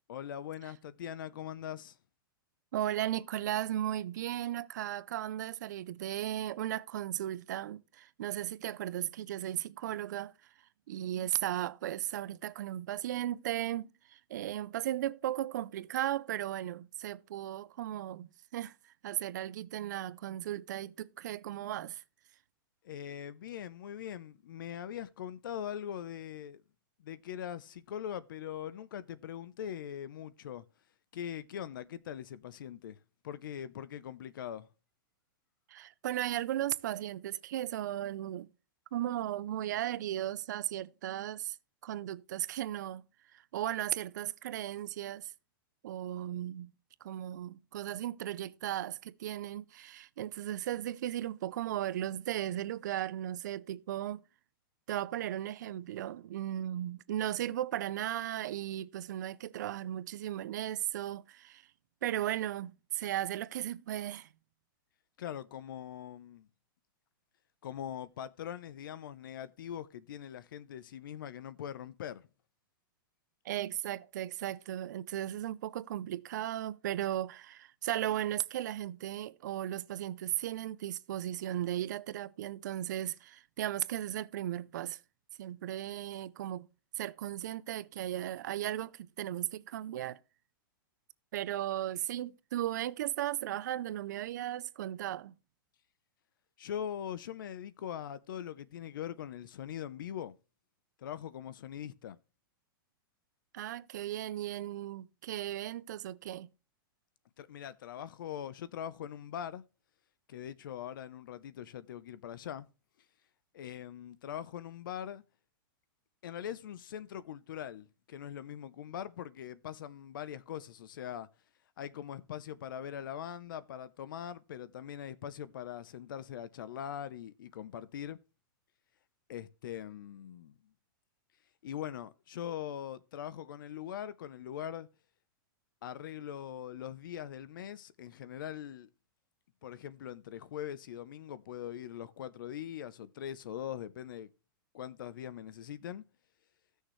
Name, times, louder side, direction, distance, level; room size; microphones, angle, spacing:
voice 1, 0.1-2.0 22.8-26.6 27.0-30.6 31.1-33.0 33.2-34.7 65.2-66.5 67.6-72.3 96.6-100.3 101.0-102.2 107.4-109.6 110.3-112.7 113.5-115.2 116.2-121.3 121.8-128.2 129.3-130.6 131.6-134.9 135.8-138.9 139.6-144.3 144.7-146.0, left 10 dB, 65° left, 0.7 m, -42 dB
voice 2, 2.7-10.3 10.9-22.0 35.7-38.5 38.9-41.6 41.8-43.0 43.3-45.3 45.8-46.7 47.0-54.2 54.9-61.7 62.0-64.3 73.4-85.0 85.4-86.7 87.0-90.2 91.3-95.3 103.5-106.5, right 12 dB, 55° right, 0.5 m, -36 dB
15.0 x 6.4 x 3.2 m
supercardioid pair, 170°, 12 cm